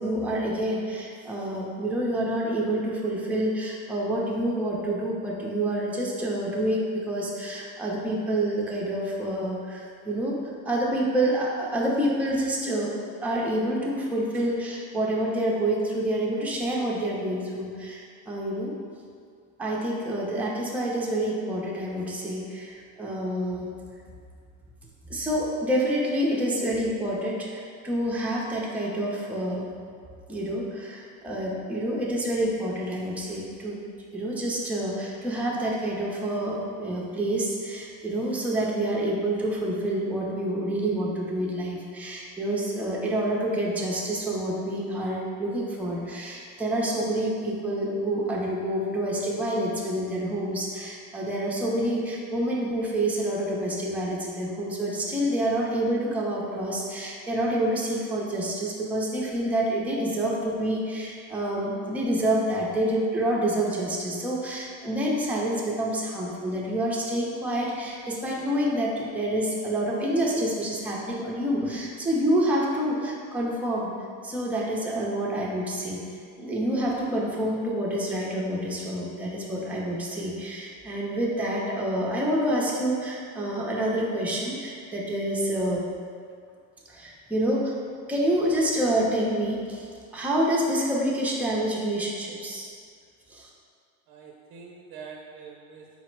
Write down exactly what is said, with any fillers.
You are again, uh, you know, you are not able to fulfill uh, what you want to do, but you are just uh, doing because other people kind of, uh, you know, other people, uh, other people just uh, are able to fulfill whatever they are going through. They are able to share what they are going through. Uh, you know, I think uh, that is why it is very important, I would say. Um, so definitely, it is very important to have that kind of, uh, you know, uh, you know, it is very important, I would say, to you know just uh, to have that kind of uh, uh, place, you know, so that we are able to fulfill what we really want to do in life. You know, s- uh, in order to get justice for what we are looking for, there are so many people who undergo domestic violence within their homes. Uh, there are so many women who face a lot of domestic violence in their homes, but still they are not able to come across. They are not able to seek for justice because they feel that they deserve to be, um, they deserve that. They do not deserve justice. So then silence becomes harmful. That you are staying quiet despite knowing that there is a lot of injustice which is happening on you. So you have to conform. So that is uh, what I would say. You have to conform to what is right or what is wrong. That is what I would say. And with that, uh, I want to ask you uh, another question. That is, uh, you know, can you just uh, tell me how does miscommunication damage relationships? I think that uh,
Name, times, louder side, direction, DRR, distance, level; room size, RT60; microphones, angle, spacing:
voice 1, 0.0-10.4 10.7-18.8 19.6-23.7 25.1-29.7 30.3-33.8 34.1-73.9 74.2-76.0 76.4-85.8 86.9-87.7 88.1-92.7 93.3-93.5, right 1 dB, 5° right, -4 dB, 0.4 m, -28 dB
voice 2, 94.1-96.0, right 5 dB, 80° right, -1 dB, 0.5 m, -45 dB
4.0 x 2.0 x 4.4 m, 2.2 s
cardioid pair, 115°, 36 cm